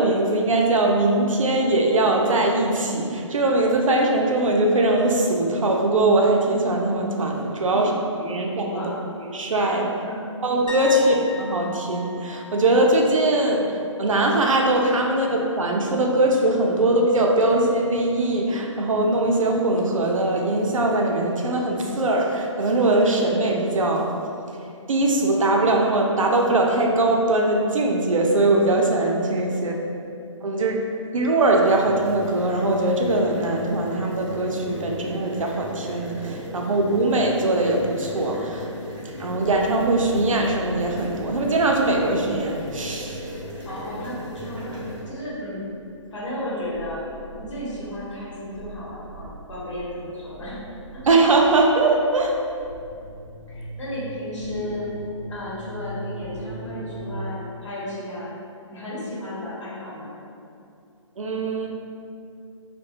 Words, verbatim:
名字应该叫明天也要在一起。这个名字翻译成中文就非常的俗套，不过我还挺喜欢他们团的，主要是别人长得帅，然后歌曲也很好听。我觉得最近南韩爱豆他们那个团出的歌曲很多都比较标新立异，然后弄一些混合的音效在里面，听得很刺耳。可能是我的审美比较低俗，达不了那么达到不了太高端的境界，所以我比较喜欢听一些嗯就是一入耳就比较好听的歌。然后我觉得这个男团他们的歌曲本身是比较好听，然后舞美做的也不错，然后演唱会巡演什么的也很多，他们经常去美国巡演。哦，那不错，就是嗯，反正我觉得你自己喜欢开心就好了啊，宝贝也这么说的。那你平时啊、呃，除了听演唱会之外，还有其他你很喜欢的爱好吗？嗯。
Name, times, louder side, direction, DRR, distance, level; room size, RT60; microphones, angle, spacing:
voice 1, 0.0-7.9 8.2-8.9 9.2-9.9 10.4-24.1 24.9-29.7 30.4-30.8 31.1-38.7 39.2-43.2 51.1-52.4 61.2-61.7, right 2 dB, 90° right, 0 dB, 0.4 m, -21 dB
voice 2, 7.7-8.1 8.4-9.1 9.8-10.3 10.9-11.1 29.5-30.1 43.6-44.8 45.1-45.6 46.1-50.6 50.9-51.0 53.5-54.9 55.3-58.3 58.7-60.1, left 1 dB, 65° left, -8 dB, 0.9 m, -34 dB
sound 1, 10.7-14.4 14.7-15.1 18.0-18.1, left 2 dB, 85° left, 0.4 m, -39 dB
Boiling water, 31.6-45.0, equal, 10° right, 0.4 m, -36 dB
sound 2, 39.4-57.2, right 2 dB, 40° left, 0.6 m, -41 dB
2.3 x 2.1 x 2.6 m, 2.5 s
figure-of-eight pair, 140°, 16 cm